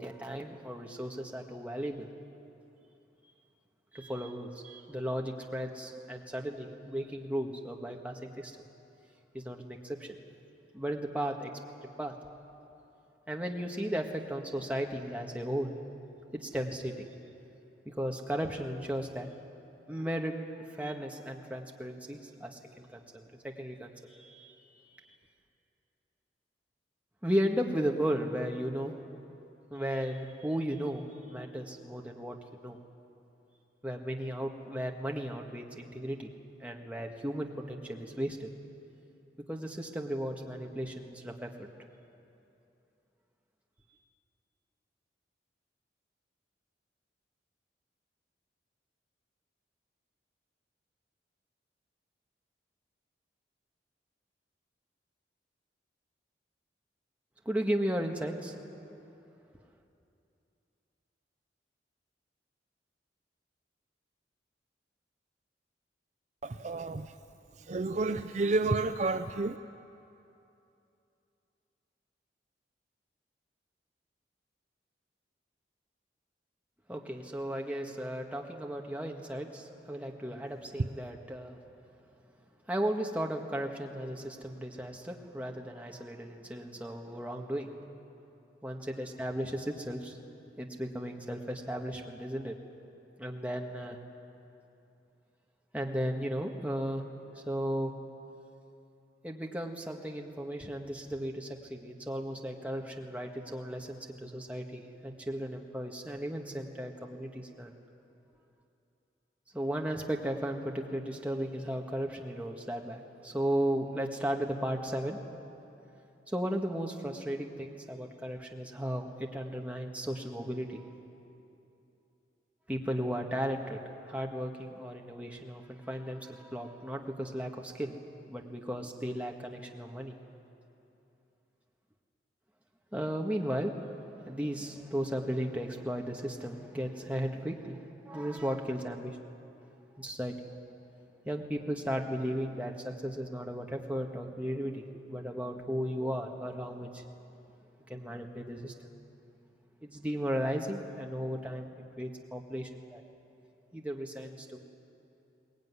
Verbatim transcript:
Their time or resources are too valuable to follow rules. The logic spreads, and suddenly breaking rules or bypassing system is not an exception, but in the path expected path. And when you see the effect on society as a whole, it's devastating because corruption ensures that merit, fairness, and transparencies are second concern, secondary concern. We end up with a world where you know, where who you know matters more than what you know, where many out, where money outweighs integrity, and where human potential is wasted because the system rewards manipulation instead of effort. So could you give me your insights? Fevicol के कीले वगैरह काट के Okay, so I guess uh, talking about your insights, I would like to add up saying that uh, I always thought of corruption as a system disaster rather than isolated incidents of wrongdoing. Once it establishes itself, it's becoming self-establishment, isn't it? And then, uh, and then you know, uh, so it becomes something information, and this is the way to succeed. It's almost like corruption write its own lessons into society, and children, employees, and even entire communities learn. So one aspect I find particularly disturbing is how corruption erodes that back. So let's start with the part seven. So one of the most frustrating things about corruption is how it undermines social mobility. People who are talented, hardworking, or innovation often find themselves blocked not because lack of skill, but because they lack connection or money. Uh, meanwhile, these those are willing to exploit the system gets ahead quickly. This is what kills ambition in society. Young people start believing that success is not about effort or creativity, but about who you are or how much you can manipulate the system. It's demoralizing, and over time, it creates a population that either resigns to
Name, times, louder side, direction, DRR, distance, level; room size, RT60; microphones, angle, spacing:
voice 1, 0.0-2.1 3.9-8.6 9.3-10.2 10.7-11.5 12.0-12.1 13.3-15.7 16.3-17.1 17.8-19.3 19.9-24.9 27.2-29.0 29.7-32.8 33.8-36.3 36.6-38.5 39.5-41.7 57.4-58.5 76.9-81.5 82.7-87.7 88.6-90.2 90.6-92.6 93.2-94.0 95.7-97.0 97.5-97.9 99.2-107.8 109.5-115.2 116.3-121.0 122.7-127.9 128.3-130.1 132.9-133.8 134.1-139.2 140.0-140.4 141.2-147.0 147.9-148.7 149.8-153.0 153.7-154.6, equal, 10° right, 1 dB, 1.7 m, -35 dB
voice 2, 66.4-67.1 67.7-69.6, right 3 dB, 40° right, 9 dB, 0.5 m, -30 dB
22.5 x 19.5 x 9.7 m, 2.8 s
head